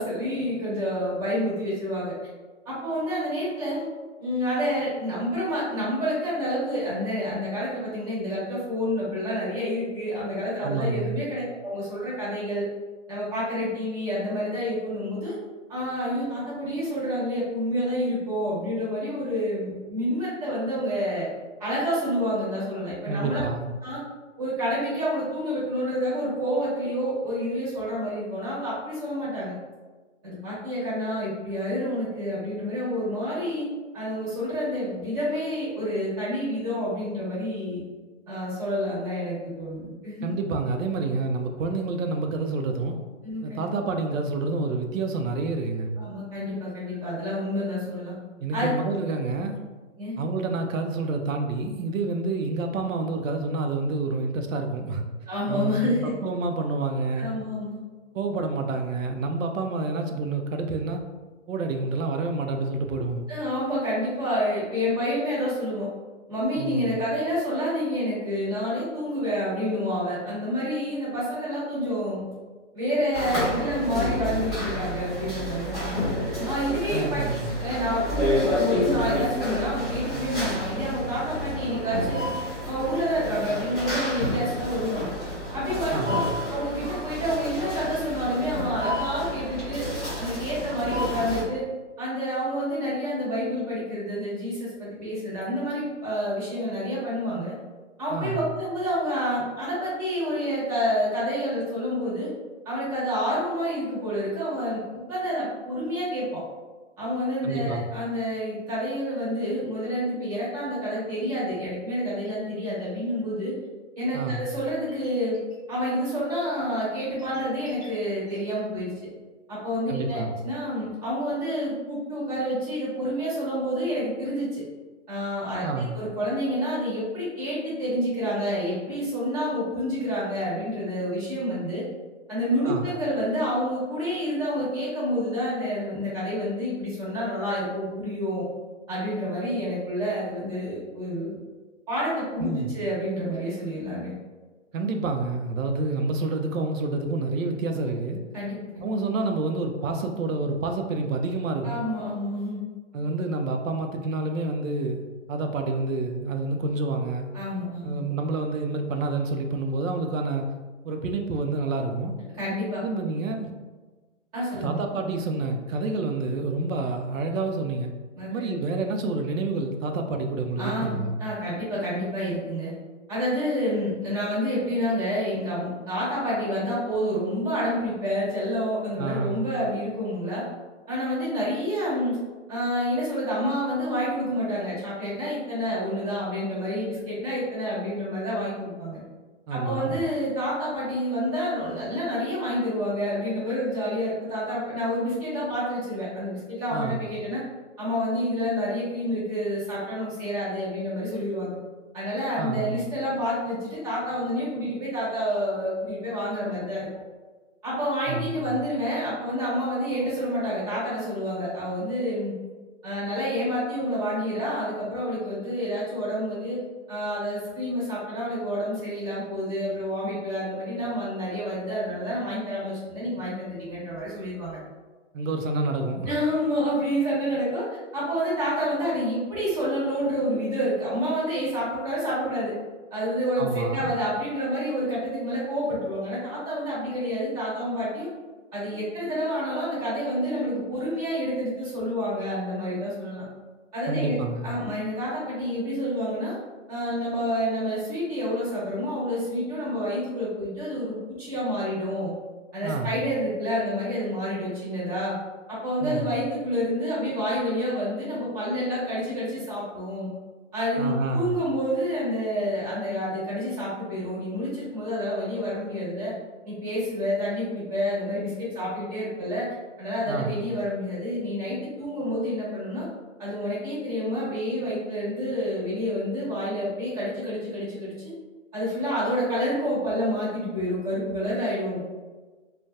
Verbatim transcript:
சொல்லி கொஞ்சம் பயமுறுத்தி வச்சுருவாங்க. அப்போ வந்து அந்த நேரத்துல ம் அத நம்புற மா நம்பளுக்கு அந்த அளவுக்கு அந்த அந்த காலத்துல பார்த்தீங்கன்னா, இந்த காலத்துல ஃபோன் அப்படிலாம் நெறைய இருக்கு. அந்த காலத்துல அதெல்லாம் ஆமாங்க. எதுவுமே கிடையாது. அவங்க சொல்ற கதைகள், நம்ம பார்க்குற டிவி அந்த மாரி தான் இருக்குன்னும்போது, ஆ ஐயோ! தாத்தா பாட்டியே சொல்றாங்களே! அப்ப உண்மையா தான் இருக்கும். அப்படின்ற மாரி ஒரு மின்வத்த வந்து அவங்க அழகா சொல்லுவாங்கன்னு தான் சொல்லலாம். இப்ப நம்மள கண்டிப்பா. பார்த்தீங்கன்னா, ஒரு கடமைக்கு அவங்கள தூங்க வைக்கணுன்றதுக்காக ஒரு கோவத்திலயோ, ஒரு இதுலயோ சொல்ற மாரி இருக்கும். ஆனா அவங்க அப்படி சொல்ல மாட்டாங்க. "அது பாத்தியா கண்ணா, இப்படி ஆயிரும் உனக்கு" அப்படின்ற மாரி அவங்க ஒரு மாரி அவங்க சொல்ற அந்த விதமே ஒரு தனி விதம் அப்படின்ற மாரி அ சொல்லலான்னு தான் எனக்கு தோணுது. கண்டிப்பாங்க. அதே மாரிங்க நம்ம குழந்தைங்கள்ட்ட நம்ம கதை சொல்றதும், ம். தாத்தா கண்டிப்பா. பாட்டிங்க கதை சொல்றதும் ஒரு வித்தியாசம் நெறைய இருக்குங்க. ஆமா. கண்டிப்பா, கண்டிப்பா. அதெல்லாம் உண்மைன்னு தான் சொல்லலாம். எனக்கு அது ஒரு மகள் இருக்காங்க. ஏன்? அவங்கள்ட்ட நான் கதை சொல்றத தாண்டி, இதே வந்து எங்க அப்பா, அம்மா வந்து ஒரு கதை சொன்னா, அது வந்து ஒரு இன்ட்ரெஸ்ட்டா இருக்கும். அவங்க ஆமாமா. வந்து பக்குவமா பண்ணுவாங்க. ஆமாமா. கோவப்பட மாட்டாங்க. நம்ப அப்பா, அம்மா எதனாச்சும் ஒண்ணு கடுப்பு ஏறுனா, "போ டாடி உன்ட்டலாம் வரவே மாட்டேன்" அப்படின்னு சொல்லிட்டு போயிடுவோம். அ ஆமா. கண்டிப்பா. இப்ப என் பையனுமே அதான் சொல்லுவான். "மம்மி நீங்க இந்த ம். கதையெல்லாம் சொல்லாதீங்க எனக்கு. நானே தூங்குவேன்" அப்படின்னுவான் அவன். அந்த மாரி இந்த பசங்கலாம் கொஞ்சம் வேற இதுல மாறி வளர்ந்துட்டு இருக்காங்க அப்படின்ற மாரி தான் சொல்லணும். ஆ இதுவே என் பையன் கண்டிப்பா. வச்சுக்கோங்களேன், நான் தூங்கிட்டு இருக்கும்போது நான் ஏதாச்சும் சொன்னா அவன் கேட்கவே மாட்டான். இதே அவங்க தாத்தா, பாட்டி என்னைக்காச்சும் "அ உள்ள தான் இருக்காங்க" அப்படின்ற மாரி எங்கேயாச்சும் சொல்லுவான். அப்படி ஆஹா. வரும்போது அவங்க கிட்ட போயிட்டு அவங்க என்ன கதை சொன்னாலுமே அவன் அழகா கேட்டுட்டு, அதுக்கு ஏத்த மாரி உட்கார்ந்துட்டு அந்த அவங்க வந்து நெறைய அந்த பைபிள் படிக்கிறது, அந்த ஜீசஸ் பத்தி பேசுறது, அந்த மாரி அ விஷயங்கள் நெறைய பண்ணுவாங்க. ஆ. அப்படி உட்காரும்போது அவங்க அத பத்தி ஒரு க கதைகள் சொல்லும்போது, அவனுக்கு அது ஆர்வமா இருக்கு போல இருக்கு. அவன் உட்கார்ந்து அத பொறுமையா கேட்பான். அவங்க வந்து அந்த கண்டிப்பா. அந்த கதைகள வந்து முதல்ல இருந்து இப்ப எனக்கெல்லாம் அந்த கதை தெரியாது. எனக்குமே அந்த கதையெல்லாம் தெரியாது. அப்படின்னும்போது, ஆ. எனக்கு அத சொல்றதுக்கு அவன் இது சொன்னா கேட்டுப்பான்றதே எனக்கு தெரியாம போயிருச்சு. அப்போ வந்து என்ன கண்டிப்பா. ஆச்சுன்னா, அவங்க வந்து கூப்ட்டு உட்கார வச்சு இத பொறுமையா சொல்லும்போது எனக்கு தெரிஞ்சுச்சு. ஆ ஆ. அது ஒரு குழந்தைங்கன்னா, அத எப்படி கேட்டு தெரிஞ்சுக்கிறாங்க, எப்படி சொன்னா அவங்க புரிஞ்சுக்கிறாங்க அப்படின்றது விஷயம் வந்து, அந்த ஆ. நுணுக்கங்கள் வந்து அவங்க கூடயே இருந்து அவங்க கேட்கும்போது தான் இந்த இந்த கதை வந்து இப்படி சொன்னா நல்லா இருக்கும், புரியும் அப்படின்ற மாரி எனக்குள்ள அது வந்து ஒரு பாடத்த ம். புகுத்துச்சு அப்படின்ற மாரியே சொல்லிர்லாங்க. கண்டிப்பாங்க. அதாவது நம்ம சொல்றதுக்கும், அவங்க சொல்றதுக்கும் நெறைய வித்தியாசம் இருக்கு. கண்டிப்பா, அவங்க கண்டிப்பா. சொன்னா நம்ம வந்து ஒரு பாசத்தோட ஒரு பாசப்பிணைப்பு அதிகமா இருக்கும். ஆமா, ஆமா. அது வந்து நம்ம அப்பா, அம்மா திட்டினாலுமே வந்து தாத்தா, பாட்டி வந்து அத வந்து கொஞ்சுவாங்க. ஆமா, அ ஆமா. நம்மள வந்து இது மாரி பண்ணாதன்னு சொல்லி பண்ணும்போது, அவங்களுக்கான ஒரு பிணைப்பு வந்து நல்லாருக்கும். கண்டிப்பா. அதே மாரிங்க ஆ சொல்லுங்க. தாத்தா, பாட்டி சொன்ன கதைகள் வந்து ரொம்ப அழகாவே சொன்னீங்க. ஆ இது மாரி கண்டிப்பா. வேற என்னாச்சும் ஒரு நினைவுகள் தாத்தா, பாட்டி கூட ஆ, உங்களுக்கு இருக்குங்களா? ஆ கண்டிப்பா, கண்டிப்பா இருக்குங்க. அதாவது ம், நான் வந்து எப்படின்னாங்க, எங்க அம் தாத்தா, பாட்டி வந்தா போதும் ரொம்ப அடம் பிடிப்பேன், செல்லம் அந்த ஆ. மாரி ரொம்ப அப்படி இருக்குங்களா. ஆனா வந்து நெறைய ம் ஆ என்ன சொல்றது, அம்மா வந்து வாங்கி குடுக்க மாட்டாங்க. சாக்லேட்னா இத்தன, ஒன்று தான் அப்படின்ற மாரி, பிஸ்கட்னா இத்தன அப்படின்ற மாரி தான் வாங்கி குடுப்பாங்க. அப்ப ஆமா. வந்து தாத்தா, பாட்டி வந்தா ரொ நல்லா நெறைய வாங்கி தருவாங்க அப்டின்ற மாரி ஒரு ஜாலியா இருக்கும். தாத்தா நான் ஒரு பிஸ்கட்லாம் பார்த்து வச்சுருவேன். அந்த பிஸ்கட்லாம் ஆ. அம்மாட்ட போய் கேட்டேன்னா, அம்மா வந்து இதுல நெறைய க்ரீம் இருக்கு. சாப்ட்டா நமக்கு சேராது அப்டின்ற மாரி சொல்லிருவாங்க. அதனால ஆ. அந்த லிஸ்ட் எல்லாம் பார்த்து வச்சுட்டு, தாத்தா வந்தோனே கூட்டிட்டு போய் தாத்தா கூட்டிட்டு போய் வாங்குற மாரி தான் இருக்கும். அப்ப ஆ. வாங்கிட்டு வந்துருவேன். அப்ப வந்து அம்மா வந்து என்ட்ட சொல்ல மாட்டாங்க. தாத்தாட்ட சொல்லுவாங்க. அவ வந்து அ நல்லா ஏமாத்தி உங்கள வாங்கிறா. அதுக்கப்புறம் அவளுக்கு வந்து ஏதாச்சும் உடம்பு வந்து அ அந்த ஸ்க்ரீம சாப்பிட்டனா அவளுக்கு உடம்பு சரியில்லாம போகுது. அப்புறம் வாமிட் அந்த மாரிலாம் ம நெறைய வருது. அதனால தான் நான் வாங்கி தராம வச்சிருந்தேன். நீங்க வாங்கி தந்துட்டீங்கன்ற மாரி சொல்லிருவாங்க. அங்க ஒரு சண்டை நடக்கும். ஆமா. அப்படி சண்டை நடக்கும். அப்ப வந்து தாத்தா வந்து அத எப்படி சொல்லணுன்ற ஒரு விதம் இருக்கு. அம்மா வந்து "ஏய் சாப்பிடக்கூடாது, சாப்பிடக்கூடாது. அது வந்து உனக்கு ஆமா. செட் ஆவாது." அப்படின்ற மாரி ஒரு கட்டத்துக்கு மேல கோவப்பட்டுருவாங்க. ஆனா தாத்தா வந்து அப்படி கிடையாது. தாத்தாவும், பாட்டியும் அது எத்தன தடவ ஆனாலும் அந்த கதை வந்து நம்மளுக்கு பொறுமையா எடுத்து எடுத்து சொல்லுவாங்க. அந்த மாரி தான் சொல்லலாம். அதாவது எங்க கண்டிப்பாங்க. ஆமா. எங்க தாத்தா, பாட்டி எப்படி சொல்லுவாங்கன்னா, அ நம்ம நம்ம ஸ்வீட் எவ்வளோ சாப்பிடுறோமோ, அவ்வளோ ஸ்வீட்டும் நம்ம வயித்துக்குள்ள போயிட்டு அது ஒரு பூச்சியா மாறிடும். அந்த ஆ. ஸ்பைடர் இருக்குல்ல, அந்த மாரி அது மாறிடும் சின்னதா. அப்ப வந்து அது ம். வயித்துக்குள்ள இருந்து அப்படியே வாய் வழியா வந்து நம்ம பல்லெல்லாம் கடிச்சு, கடிச்சு சாப்பிடும். அது ஆ, நீ ஆ. தூங்கும்போது அந்த அந்த அது கடிச்சு சாப்பிட்டு போயிரும். நீ முழிச்சிருக்கும்போது அதால வெளிய வர முடியாதுல்ல. நீ பேசுவ, தண்ணி குடிப்ப, அந்த மாரி பிஸ்கட் சாப்பிட்டுக்கிட்டே இருப்பல்ல. அதனால ஆ. அதால வெளிய வர முடியாது. நீ நைட்டு தூங்கும்போது என்ன பண்ணும்னா, அது உனக்கே தெரியாம அப்படியே வயித்துல இருந்து வெளிய வந்து வாயில அப்படியே கடிச்சு, கடிச்சு, கடிச்சு, கடிச்சு அது ஃபுல்லா அதோட கலருக்கு உன் பல்ல மாத்திட்டு போயிரும். கருப்பு கலர் ஆயிடும்.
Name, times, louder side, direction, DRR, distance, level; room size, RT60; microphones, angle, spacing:
voice 1, 0.0-2.1 2.6-3.9 4.2-12.7 13.1-15.3 15.7-21.3 21.6-23.4 23.8-24.0 24.4-29.5 30.2-33.6 33.9-37.8 38.3-40.3 43.2-43.7 46.0-48.1 48.5-48.7 50.0-50.2 55.3-56.1 57.2-57.8 63.3-65.9 66.3-72.2 72.7-76.1 76.4-77.2 77.5-82.2 82.6-85.1 85.5-86.2 86.4-89.8 90.2-91.6 92.0-97.5 98.0-102.3 102.6-104.8 105.1-106.4 107.0-113.5 114.0-115.4 115.7-118.9 119.5-124.6 125.1-131.8 132.3-138.5 138.9-141.4 141.9-144.1 148.3-148.8 151.6-152.6 157.3-158.0 162.4-162.8 164.3-164.8 168.2-168.6 170.6-172.7 173.1-180.5 180.9-182.2 182.5-189.0 189.5-197.4 197.8-201.6 201.9-206.9 207.6-212.3 212.8-216.6 216.9-224.6 226.1-232.5 232.9-238.1 238.5-243.2 243.7-246.4 246.7-252.1 252.5-255.1 255.5-260.1 260.5-266.1 266.4-269.5 269.8-272.8 273.2-277.9 278.5-281.8, equal, 30° right, -9 dB, 1.2 m, -28 dB
voice 2, 10.6-11.2 23.1-23.7 40.2-43.0 43.4-45.9 48.4-49.6 50.2-55.0 55.5-55.9 56.2-57.3 58.1-61.0 61.5-63.3 66.6-67.0 76.9-77.5 85.9-86.3 98.1-98.5 107.4-107.8 114.1-114.5 119.9-120.3 125.6-126.0 132.6-132.8 142.4-142.7 144.7-148.2 148.8-151.8 152.9-157.3 157.8-160.5 160.8-162.1 162.8-163.5 164.6-167.9 168.3-171.1 179.0-179.5 189.5-190.0 196.7-197.1 202.4-202.8 208.1-208.5 225.1-226.1 233.4-233.9 243.9-244.5 252.6-253.0 255.8-256.1 260.8-261.4 270.1-270.4, right 3 dB, 85° right, 4 dB, 0.5 m, -28 dB
sound 1, 73.1-91.4, left 1 dB, ahead, 0.8 m, -30 dB
2.7 x 2.1 x 2.2 m, 1.3 s
hypercardioid pair, 155°, 38 cm